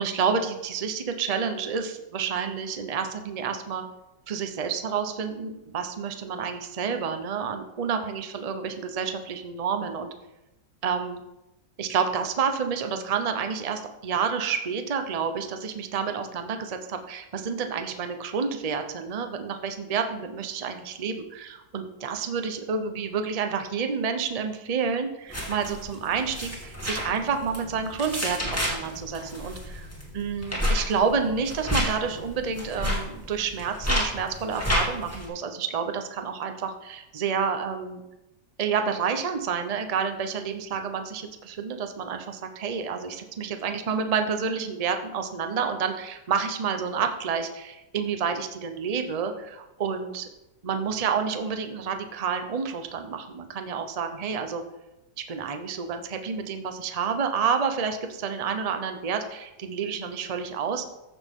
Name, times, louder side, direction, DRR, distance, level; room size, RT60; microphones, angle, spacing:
voice 1, 0.0-3.8 4.3-10.1 10.8-11.2 11.8-29.9 30.1-38.0 38.6-50.3 50.6-54.6 55.3-60.8, right 6 dB, 60° right, 7 dB, 0.3 m, -29 dB
sound 1, 25.3-35.3, left 1 dB, 10° left, 2.0 m, -31 dB
14.5 x 6.2 x 3.6 m, 0.95 s
omnidirectional pair, 1.9 m